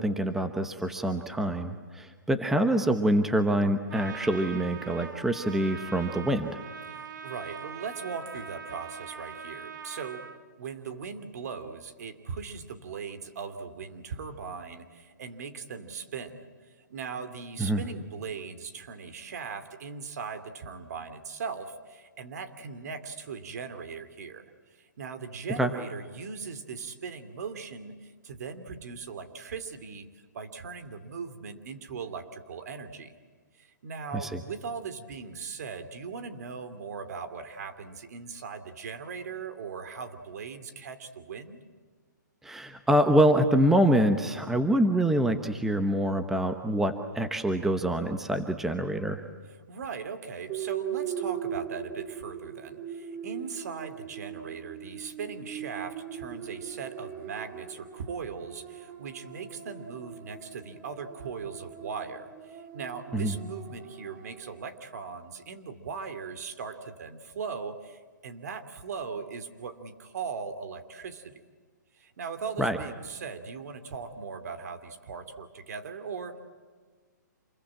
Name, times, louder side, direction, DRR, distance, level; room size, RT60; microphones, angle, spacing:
voice 1, 0.0-6.6 17.6-17.8 25.6-25.7 42.4-49.2 63.1-63.3 72.6-72.8, right 1 dB, 5° right, 7 dB, 1.0 m, -25 dB
Trumpet, 3.9-10.4, right 6 dB, 75° right, 2.5 m, -42 dB
voice 2, 7.2-10.3 10.6-16.5 16.9-24.5 24.8-30.1 30.3-33.1 33.6-41.6 49.5-71.3 72.0-76.4, right 5 dB, 55° right, 10 dB, 2.7 m, -39 dB
sound 1, 50.5-64.7, right 10 dB, 25° right, 3.0 m, -40 dB
27.5 x 22.0 x 8.8 m, 1.5 s
hypercardioid pair, 155°, 10 cm